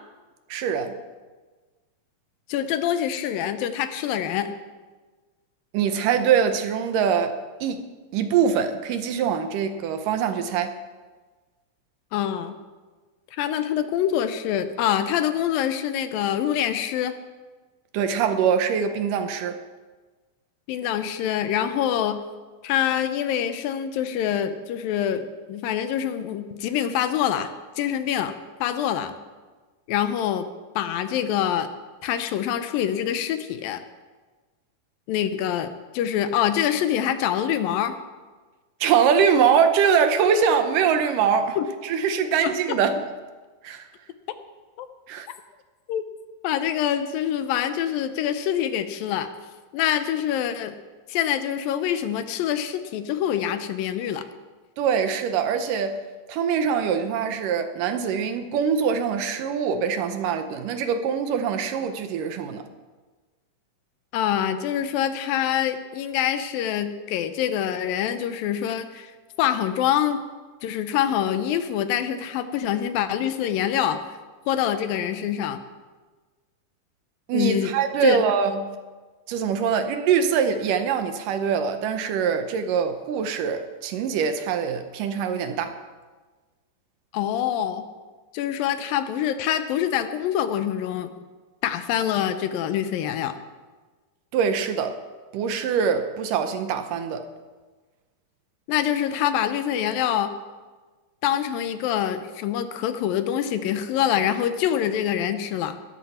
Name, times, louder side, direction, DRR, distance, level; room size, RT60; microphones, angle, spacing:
voice 1, 0.5-1.0 5.7-7.9 8.1-10.8 17.9-19.6 38.8-41.6 41.8-43.0 43.6-43.9 45.1-45.3 54.8-56.0 56.3-62.6 77.3-78.8 79.3-85.8 94.3-95.0 95.3-97.2, right 7 dB, 75° right, 8 dB, 2.4 m, -23 dB
voice 2, 2.5-4.6 12.1-12.6 13.3-17.2 20.7-22.2 22.6-28.3 28.6-29.1 29.9-30.5 30.8-31.7 32.0-33.8 35.1-38.0 41.6-41.7 42.4-42.6 44.8-44.9 45.9-46.0 46.4-49.3 49.7-50.8 51.1-54.3 64.1-69.1 69.4-70.2 70.6-74.0 74.5-75.6 77.3-77.7 78.0-78.2 87.1-87.9 88.3-91.1 91.6-93.3 98.7-100.3 101.2-105.8, left 10 dB, 80° left, 10 dB, 2.5 m, -25 dB
19.0 x 13.5 x 4.3 m, 1.3 s
omnidirectional pair, 4.1 m